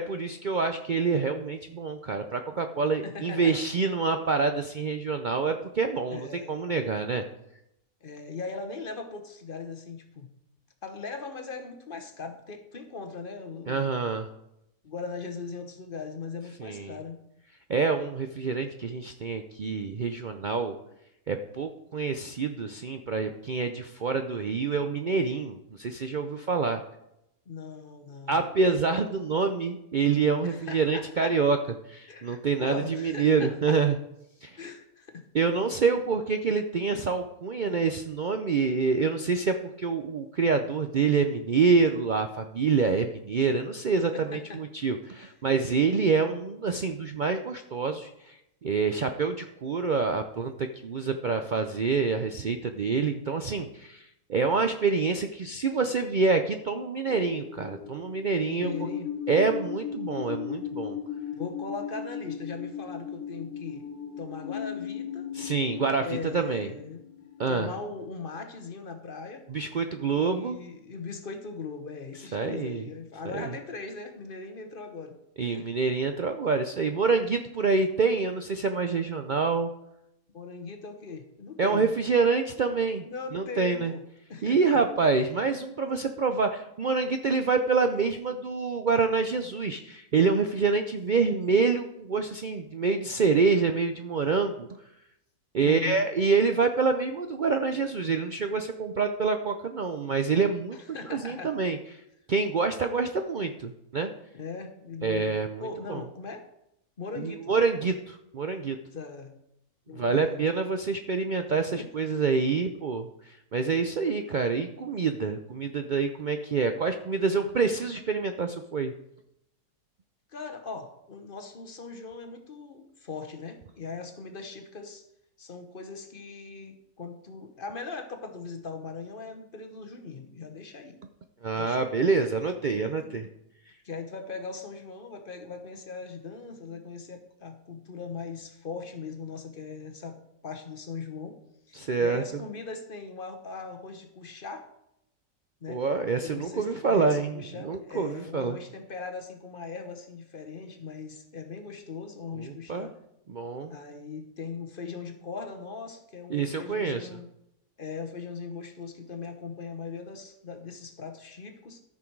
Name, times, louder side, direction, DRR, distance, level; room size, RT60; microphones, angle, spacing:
voice 1, 0.0-7.2 13.7-14.3 16.6-17.0 17.7-20.7 21.3-26.8 28.3-31.6 31.9-34.0 34.4-34.6 35.3-58.7 59.3-61.0 65.3-66.7 67.4-67.7 69.5-70.6 72.3-72.9 73.2-73.5 75.4-79.7 81.6-83.9 84.4-94.7 95.5-100.8 101.1-102.0 102.3-104.1 105.0-106.0 107.2-108.8 109.9-118.9 131.4-133.3 141.7-142.2 145.7-148.6 152.4-152.9 153.3-153.7 156.3-157.2, right 4 dB, 75° right, 6 dB, 0.4 m, -27 dB
voice 2, 3.0-3.6 6.1-6.6 8.0-10.3 10.8-13.9 14.8-17.2 27.5-28.4 30.4-31.4 32.1-33.8 34.6-35.3 44.1-44.6 58.5-59.1 61.3-63.9 64.2-65.3 66.0-67.0 67.5-69.5 70.1-75.7 80.3-81.9 83.1-84.6 95.6-96.1 100.7-101.6 104.3-106.5 107.0-107.5 108.9-109.4 109.9-110.4 111.7-111.9 120.3-125.0 125.4-131.0 131.5-131.8 132.9-133.2 133.8-140.2 140.4-141.4 141.7-144.7 145.6-145.8 146.2-152.9 153.7-157.3 157.8-161.8, left 4 dB, 40° left, 7 dB, 1.1 m, -39 dB
sound 1, 57.1-68.0, left 8 dB, 70° left, 1.4 m, -37 dB
13.5 x 6.1 x 4.6 m, 0.83 s
omnidirectional pair, 1.6 m